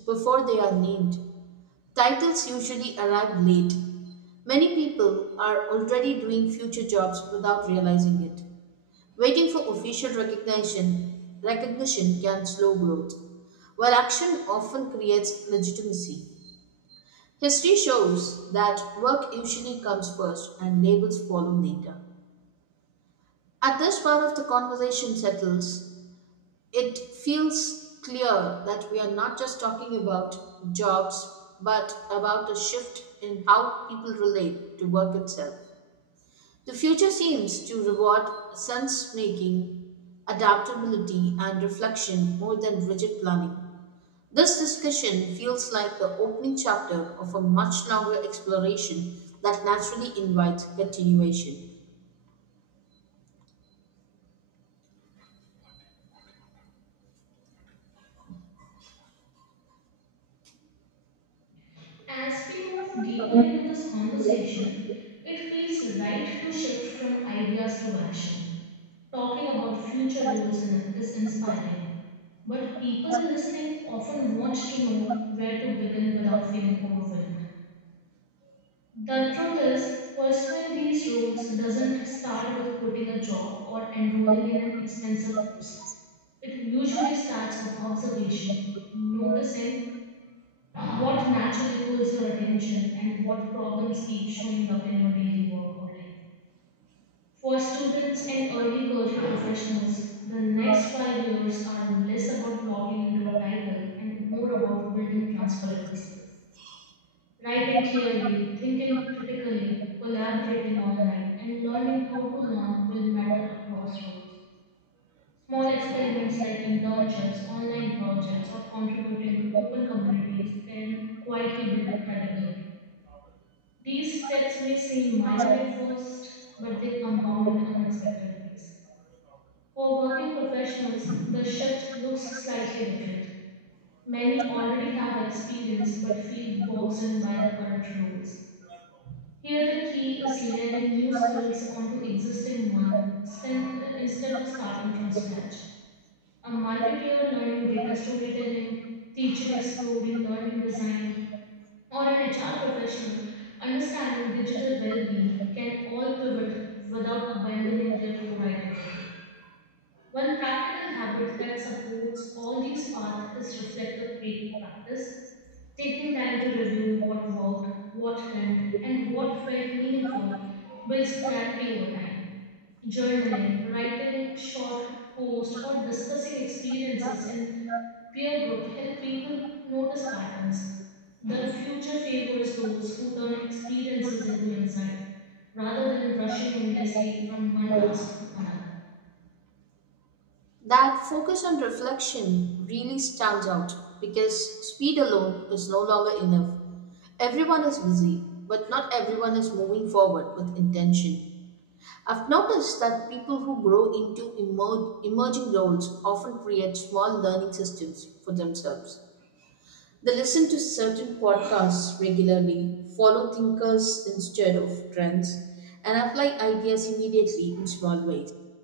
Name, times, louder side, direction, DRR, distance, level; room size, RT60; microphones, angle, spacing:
voice 1, 0.1-1.3 2.0-3.9 4.5-8.3 9.2-11.2 11.4-13.1 13.8-16.3 16.9-17.0 17.4-22.0 23.6-25.8 26.7-31.3 31.6-35.6 36.7-39.8 40.3-43.7 44.3-51.6 58.3-58.4 63.2-63.5 64.2-64.4 70.2-70.3 71.5-71.6 73.1-73.2 84.3-84.4 85.3-85.4 85.8-85.9 86.9-87.1 89.2-89.4 100.7-100.8 106.6-106.8 111.7-112.0 113.3-113.4 121.9-122.0 125.3-125.6 130.1-130.2 137.4-137.5 138.7-138.8 139.1-139.2 140.2-140.4 141.1-141.3 142.9-143.0 146.8-146.9 147.8-147.9 149.5-149.6 170.0-170.2 175.6-175.7 177.0-177.1 177.7-177.8 180.1-180.2 184.0-184.1 186.3-186.4 186.9-187.0 187.7-187.9 190.6-196.6 197.2-201.3 201.8-209.0 210.0-215.4 215.8-218.3, right 7 dB, 90° right, 9 dB, 1.3 m, -25 dB
voice 2, 61.7-68.5 69.1-71.8 72.4-77.4 78.9-85.7 86.4-89.8 90.7-96.1 97.4-106.2 107.4-114.3 115.5-122.5 123.8-128.6 129.8-133.3 134.1-138.3 139.4-145.6 146.4-148.8 149.1-151.2 151.9-159.2 160.1-165.1 165.8-172.2 172.8-177.7 178.1-180.7 181.2-184.9 185.5-188.7, equal, 35° right, -10 dB, 5.4 m, -29 dB
24.5 x 14.5 x 4.0 m, 1.4 s
omnidirectional pair, 1.3 m